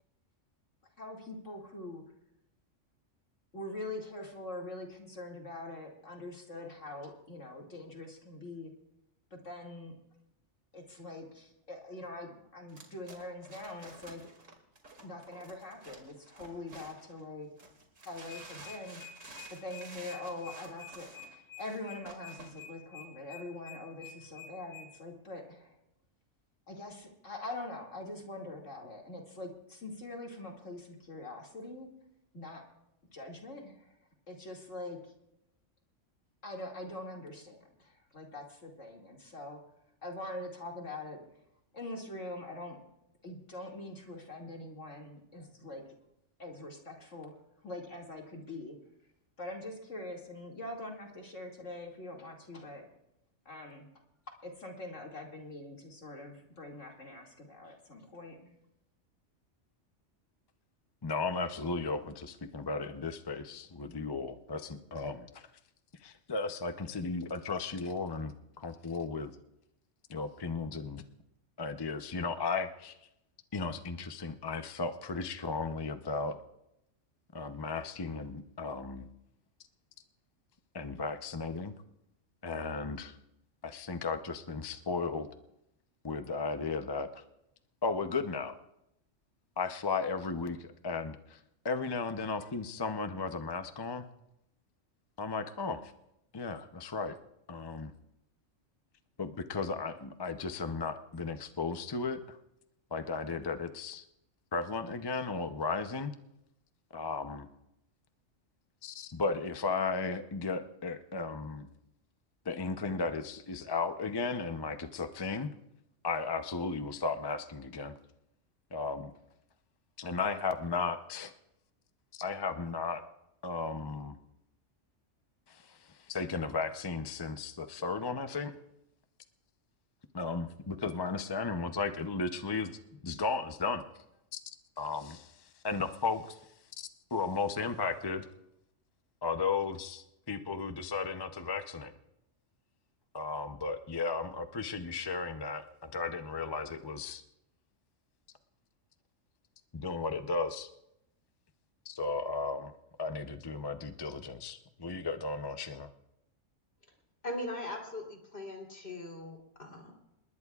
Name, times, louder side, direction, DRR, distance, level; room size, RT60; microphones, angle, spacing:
voice 1, 1.0-2.0 3.5-8.7 9.3-10.0 10.7-14.3 15.0-17.5 18.0-19.0 19.5-25.8 26.7-31.9 32.3-32.6 33.1-33.9 34.3-35.1 36.4-39.6 40.0-41.2 41.7-42.8 43.2-45.8 46.4-47.4 47.6-48.8 49.4-52.8 53.5-53.9 54.4-58.5, left 2 dB, 75° left, 0 dB, 2.7 m, -43 dB
sound 1, 12.7-17.2 17.6-22.6, right 2 dB, 90° right, 2.7 m, -52 dB
sound 2, 18.0-24.9, left 7 dB, 35° right, 4.2 m, -49 dB
voice 2, 61.0-65.5 66.0-69.3 70.1-71.0 71.6-73.0 73.5-76.4 77.3-79.1 80.7-81.7 82.4-83.1 83.6-85.3 86.0-87.2 87.8-88.6 89.6-91.4 91.6-94.0 95.2-95.9 96.3-97.1 97.5-97.9 99.2-102.4 102.9-104.0 104.5-106.1 106.9-107.5 108.8-111.7 112.5-115.5 116.0-117.9 118.7-119.1 120.0-121.3 122.2-123.0 123.4-124.1 125.5-125.6 126.1-128.5 130.1-132.7 133.0-133.8 134.8-135.3 135.6-136.4 136.8-138.2 139.2-141.9 143.1-147.2 149.7-150.7 151.9-152.7 153.0-155.9, left 4 dB, 25° left, 8 dB, 0.6 m, -35 dB
voice 3, 157.2-159.9, left 1 dB, 55° left, 0 dB, 3.6 m, -40 dB
27.5 x 20.5 x 2.4 m, 0.83 s
omnidirectional pair, 1.3 m